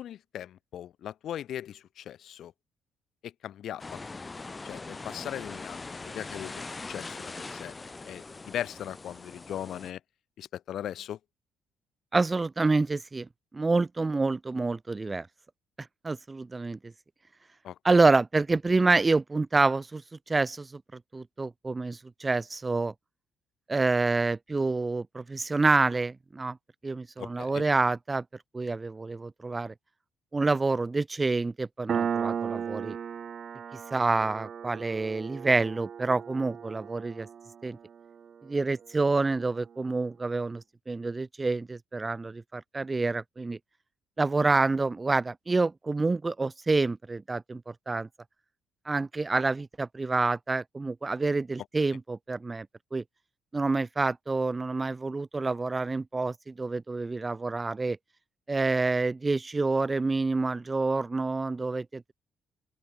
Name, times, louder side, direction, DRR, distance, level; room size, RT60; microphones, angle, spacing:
voice 1, 0.0-2.5 3.2-4.0 4.6-7.7 8.0-10.0 10.4-11.2 17.6-17.8 27.2-27.6, left 11 dB, 65° left, 1.7 m, -39 dB
sound 1, 3.8-9.9, left 3 dB, 25° left, 0.9 m, -41 dB
voice 2, 12.1-13.3 13.5-15.3 16.0-16.8 17.8-20.0 20.3-20.8 21.1-22.9 23.7-26.6 26.8-28.2 28.5-29.7 30.3-33.0 33.9-37.3 37.6-37.8 38.4-43.6 44.2-48.1 48.9-52.7 52.9-53.0 53.5-58.0 58.5-62.1, right 3 dB, 25° right, 1.3 m, -27 dB
Piano, 31.9-39.1, right 7 dB, 50° right, 2.1 m, -36 dB
open air
supercardioid pair, 70°, 0 cm